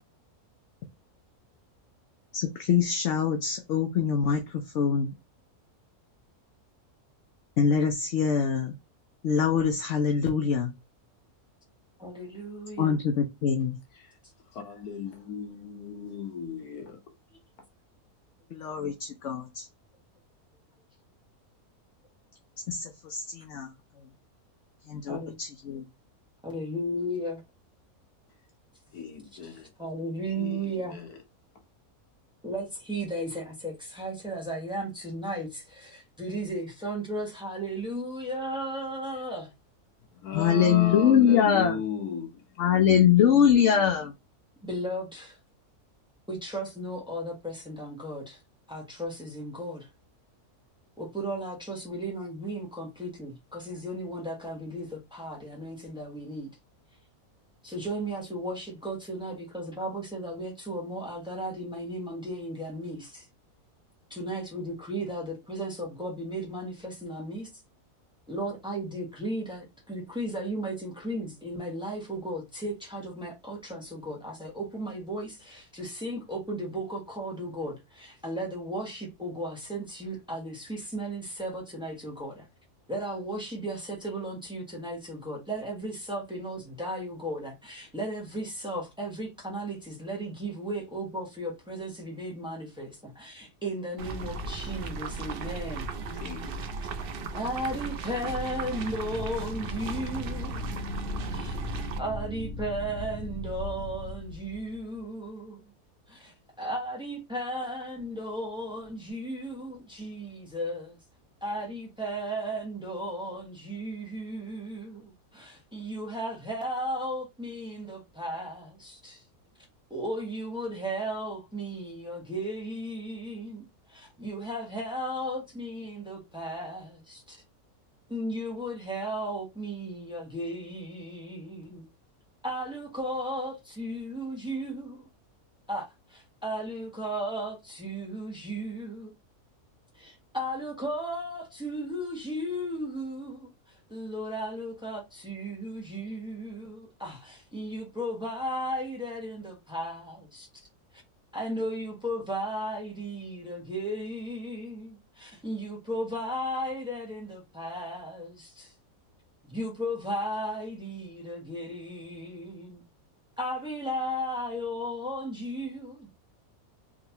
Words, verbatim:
So please shout, open your microphone, and let us hear loudest hallelujah, hallelujah unto the King. Hallelujah. Glory to God. Sister Faustina, I hand over to you. Hallelujah. Amen. Hallelujah. Amen. Let's hear that as excited as I am tonight. Release a thunderous hallelujah. Hallelujah. Hallelujah. Beloved, we trust no other person than God. Our trust is in God. We put all our trust within on Him completely, because He's the only one that can release the power, the anointing that we need. So join me as we worship God tonight, because the Bible says that where two or more are gathered in my name, I'm there in their midst. Tonight we decree that the presence of God be made manifest in our midst. Lord, I decree that decrease that you might increase in my life, oh God. Take charge of my utterance, oh God. As I open my voice to sing, open the vocal cord, oh God. And let the worship, oh God, ascend to you as a sweet-smelling savor tonight, oh God. Let our worship be acceptable unto you tonight, oh God. Let every self in us die, oh God. Let every self, every carnalities, let it give way, oh God, for your presence to be made manifest. In the name of Jesus, amen. I depend on you. I depend on you. I depend on you, Jesus. I depend on you. You have helped me in the past. Oh, you would help me again. You have helped me in the past. You would help me again. I look up to you. Ah, I look up to you. I look up to you. Lord, I look up to you. Ah, you provided in the past. I know you provided again. You provided in the past. You provided again. I rely on you.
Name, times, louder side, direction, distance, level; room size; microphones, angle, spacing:
voice 1, 2.3-5.1 7.6-8.8 9.2-10.7 12.8-13.7 18.5-19.7 22.7-23.7 24.9-25.8 40.3-41.8 42.6-44.1, left 8 dB, 60° left, 0.9 m, -24 dB
voice 2, 12.0-13.0 25.1-25.4 26.4-27.4 29.4-30.9 32.4-39.5 44.6-45.4 46.3-48.4 48.7-49.9 51.0-56.5 57.6-63.3 64.1-67.5 68.3-82.5 82.9-95.9 97.3-100.8 101.3-101.6 102.0-105.6 106.1-111.0 111.4-119.2 119.9-127.4 128.1-131.9 132.4-135.1 135.7-139.1 139.9-143.5 143.9-150.5 150.9-151.0 151.3-158.7 159.5-162.8 163.4-166.1, right 1 dB, 5° right, 1.4 m, -35 dB
voice 3, 14.6-17.0 28.9-29.7 30.3-31.2 40.2-42.5 96.1-96.7, left 6 dB, 80° left, 1.6 m, -36 dB
sound 1, 94.0-102.0, right 4 dB, 60° right, 0.6 m, -36 dB
sound 2, 98.3-105.0, left 1 dB, 40° left, 2.0 m, -38 dB
3.9 x 3.2 x 2.9 m
omnidirectional pair, 1.6 m